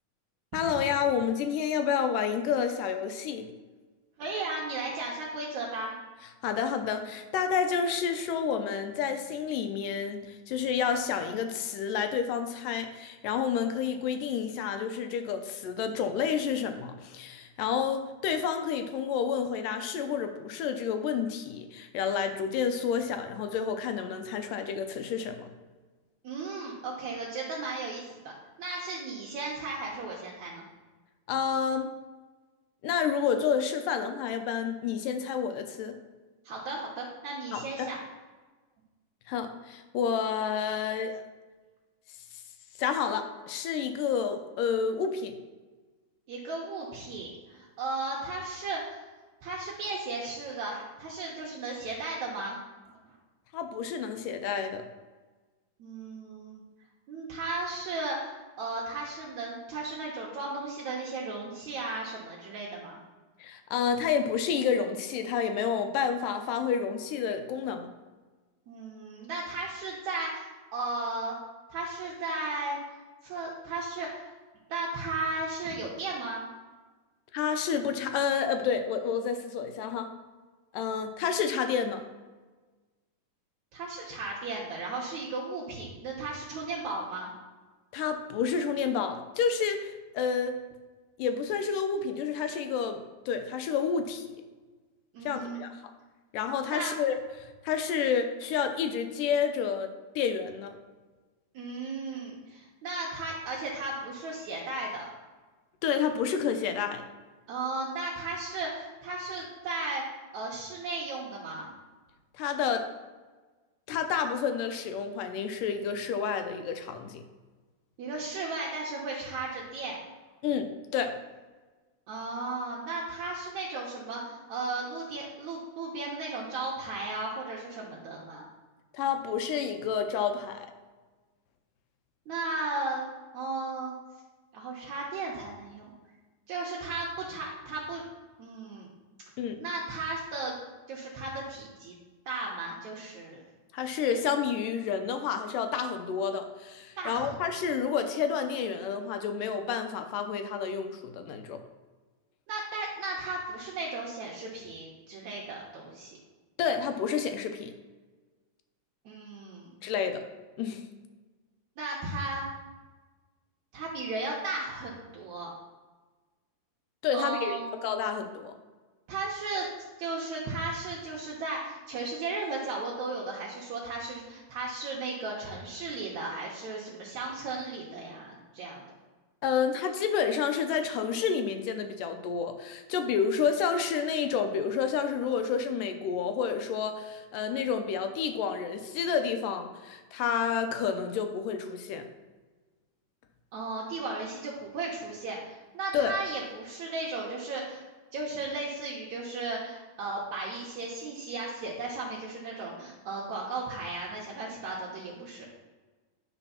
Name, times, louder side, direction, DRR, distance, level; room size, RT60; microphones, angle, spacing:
voice 1, 0.5-3.5 6.4-25.5 31.3-31.9 32.8-36.0 37.5-37.9 39.3-41.2 42.8-45.4 53.5-54.9 63.4-67.9 77.3-80.1 80.7-82.0 87.9-90.6 91.2-94.3 95.3-95.8 96.3-99.9 100.2-100.8 105.8-107.0 112.4-112.9 113.9-117.2 120.4-121.2 128.9-130.7 139.4-139.6 143.7-151.6 156.6-157.7 159.8-160.2 160.6-160.9 167.0-167.6 167.8-168.5 179.4-192.1 195.9-196.2, left 7 dB, 85° left, 7 dB, 2.4 m, -29 dB
voice 2, 4.2-5.9 26.2-30.7 36.4-38.0 46.3-49.0 49.4-52.6 53.1-53.2 55.8-56.6 57.1-63.0 68.7-71.4 71.7-73.0 73.2-74.3 74.7-76.5 83.7-87.3 95.1-95.7 96.7-97.0 101.5-105.1 107.5-110.0 110.3-111.7 118.0-120.0 122.1-128.5 132.3-133.1 133.3-134.0 134.5-135.9 136.5-138.0 138.4-138.9 139.6-140.6 140.9-141.9 142.3-143.4 147.0-147.4 152.5-156.2 159.1-159.7 161.8-162.5 163.7-165.5 167.1-167.7 169.1-169.7 170.0-178.9 193.5-197.8 198.1-205.5, right 3 dB, 70° right, -4 dB, 2.3 m, -35 dB
10.0 x 4.5 x 5.7 m, 1.3 s
omnidirectional pair, 3.8 m